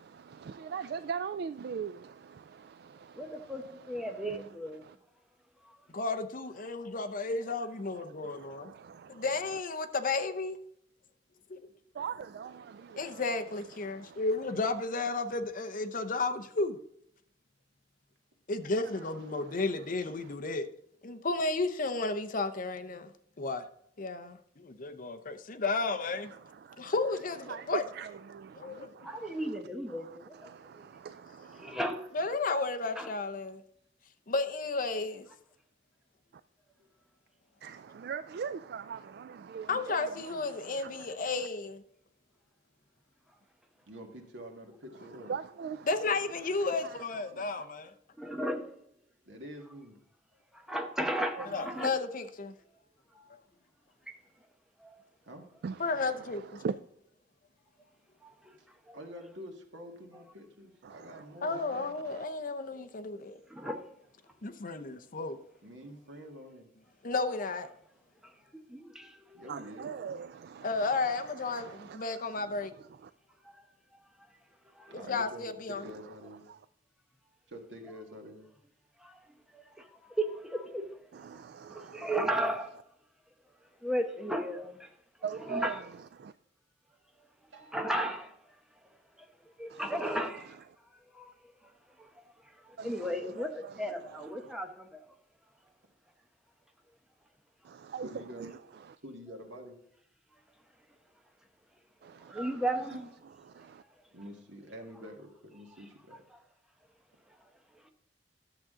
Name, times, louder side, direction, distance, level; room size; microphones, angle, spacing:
voice 1, 0.7-1.9 12.0-12.1 27.5-27.6 28.0-28.1 38.1-38.8 39.6-39.7 45.3-45.8 55.6-55.7 56.6-56.7 69.5-69.6 69.8-70.2 85.2-85.7 97.9-98.1, right 6 dB, 60° right, 0.3 m, -35 dB
voice 2, 3.1-4.8 5.6-5.8 29.0-30.9 31.5-32.0 33.0-33.1 48.2-48.7 50.5-51.9 53.1-53.2 54.1-54.2 54.8-55.0 58.2-58.5 58.9-59.0 63.5-63.9 68.7-69.4 73.4-73.6 74.8-75.0 79.0-79.2 79.5-80.8 81.7-82.7 83.8-84.9 85.3-85.9 87.7-88.3 89.2-89.3 89.6-90.6 91.1-91.3 92.0-92.1 92.6-95.0 102.2-103.1, right 1 dB, 5° right, 0.9 m, -35 dB
voice 3, 5.9-8.7 9.1-10.6 11.5-11.7 12.9-16.8 18.5-20.7 21.0-23.6 24.0-26.3 26.8-27.8 28.6-28.9 32.1-33.6 34.3-35.3 39.7-41.8 45.9-47.9 51.5-52.5 53.3-53.4 55.8-56.6 61.4-63.4 63.6-63.7 64.4-65.4 67.0-67.7 70.6-72.7 75.1-75.8, left 3 dB, 45° left, 0.7 m, -33 dB
voice 4, 43.9-45.3 49.2-50.0 55.2-55.5 58.9-62.0 65.6-66.7 69.3-69.9 74.9-76.5 77.5-78.5 87.5-87.8 98.0-98.5 99.0-99.8 104.1-106.2, equal, 85° right, 1.9 m, -47 dB
11.5 x 7.5 x 3.7 m
head